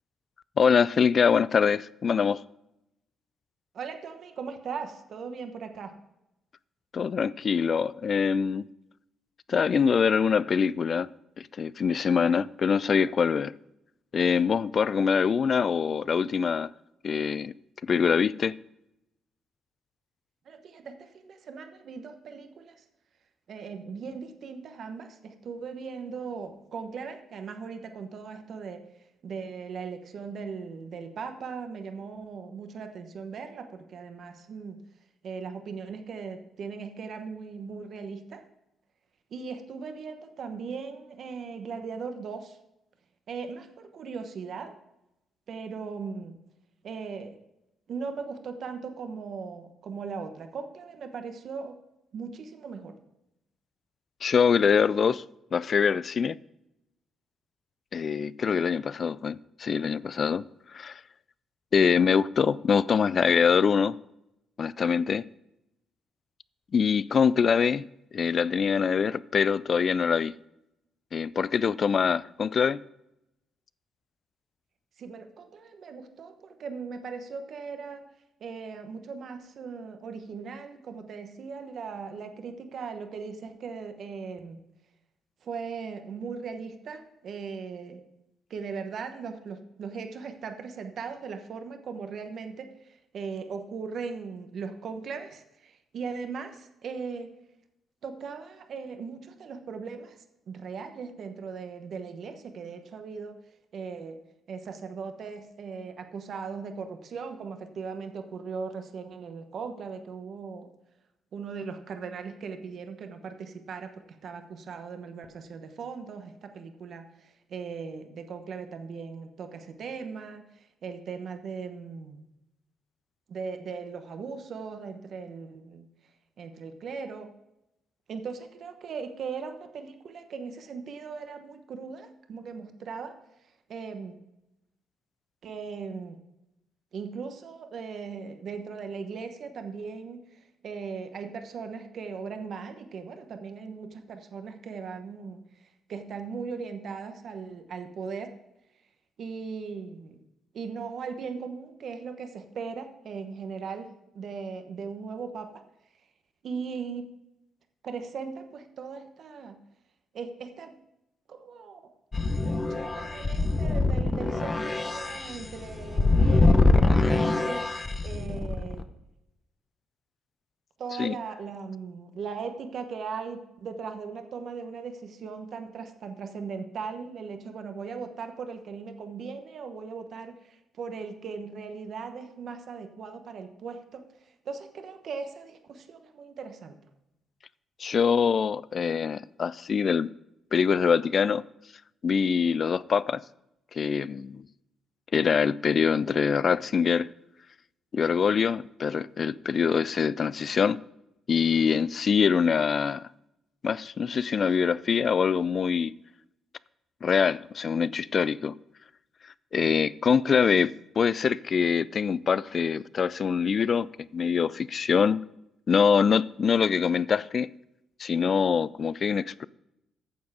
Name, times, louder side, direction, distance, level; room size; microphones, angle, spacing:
voice 1, 0.6-2.4 6.9-8.6 9.5-11.1 11.4-13.5 14.1-16.7 17.0-17.5 17.9-18.5 54.2-55.2 55.5-56.4 57.9-60.4 60.7-61.0 61.7-64.0 64.6-65.2 66.7-67.8 68.1-70.3 71.1-72.8 171.0-171.2 187.8-190.1 190.5-191.4 192.0-193.2 193.7-194.4 195.1-197.1 197.9-200.8 201.3-203.0 203.6-205.9 207.0-208.5 209.5-213.9 214.1-215.2 215.7-217.5 218.0-219.5, left 6 dB, 45° left, 0.3 m, -24 dB
voice 2, 3.7-6.0 20.5-22.8 23.5-28.8 29.2-34.8 35.2-38.4 39.3-42.6 43.3-44.8 45.5-46.4 46.8-47.4 47.9-51.7 52.1-53.0 75.0-78.0 78.4-84.6 85.4-88.0 88.5-97.3 98.0-100.2 100.5-103.4 103.7-104.2 104.5-110.7 111.3-122.2 123.3-125.9 126.4-127.3 128.1-133.2 133.7-134.2 135.4-136.2 136.9-145.5 145.9-148.3 149.2-150.2 150.5-155.6 156.4-157.1 157.8-159.6 160.1-160.7 161.3-161.8 162.4-167.6 168.0-168.9 170.8-184.1 184.4-186.8, right 5 dB, 60° right, 1.1 m, -38 dB
sound 1, 162.1-168.8, left 2 dB, 25° left, 0.8 m, -24 dB
9.2 x 7.2 x 4.9 m
cardioid pair, 90°, 0 cm